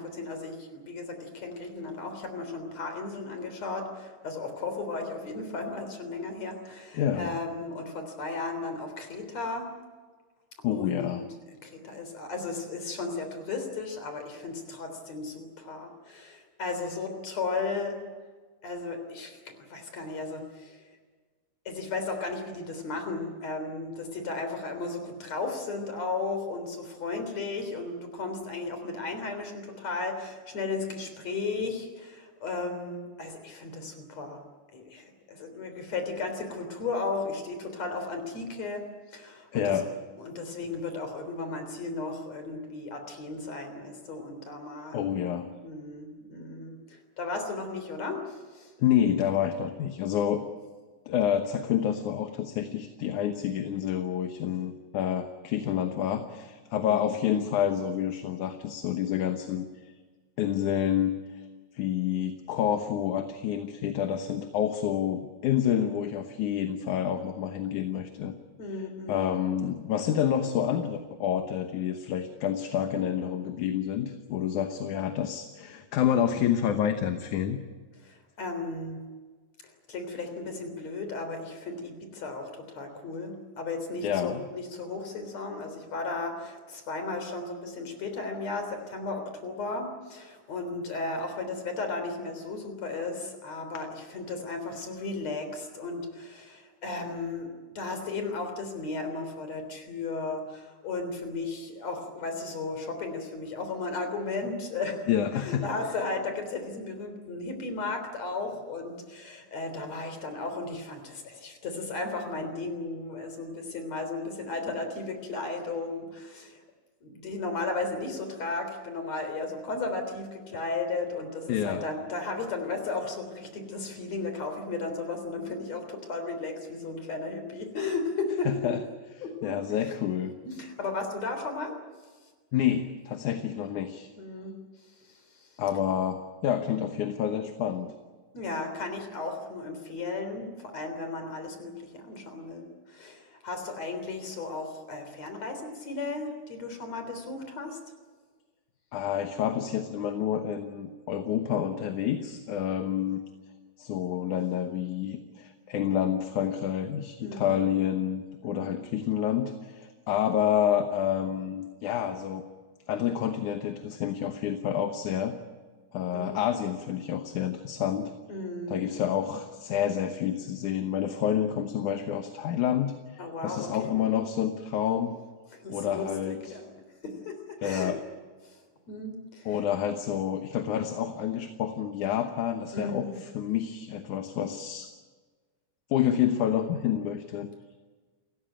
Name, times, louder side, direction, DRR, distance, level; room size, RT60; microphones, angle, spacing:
voice 1, 0.0-9.7 10.7-18.0 18.6-20.8 21.7-34.4 34.7-39.8 40.2-45.0 45.6-48.7 56.8-57.0 68.6-69.3 78.0-79.0 79.6-105.1 105.3-116.6 117.0-128.7 129.2-129.9 130.4-131.8 134.2-134.6 135.0-135.5 138.3-147.8 157.2-157.6 158.4-158.7 166.1-166.4 168.3-168.8 173.2-173.9 175.5-176.6 177.0-177.9 178.4-178.6 178.9-179.6 182.7-183.1, left 3 dB, 55° left, 7 dB, 4.7 m, -35 dB
voice 2, 6.9-7.3 10.6-11.3 39.5-39.9 44.9-45.5 48.8-50.5 51.1-59.7 60.4-61.5 61.8-68.4 69.1-77.6 84.0-84.4 105.1-105.6 121.5-121.8 128.5-128.8 129.4-130.3 132.5-134.1 135.6-137.9 148.9-153.2 153.8-162.5 162.9-165.4 165.9-168.1 168.7-172.9 173.4-175.1 175.7-176.6 177.6-178.0 179.5-183.1 183.3-184.9 185.9-187.5, left 10 dB, 70° left, 7 dB, 2.5 m, -28 dB
29.5 x 16.0 x 8.9 m, 1.4 s
omnidirectional pair, 3.7 m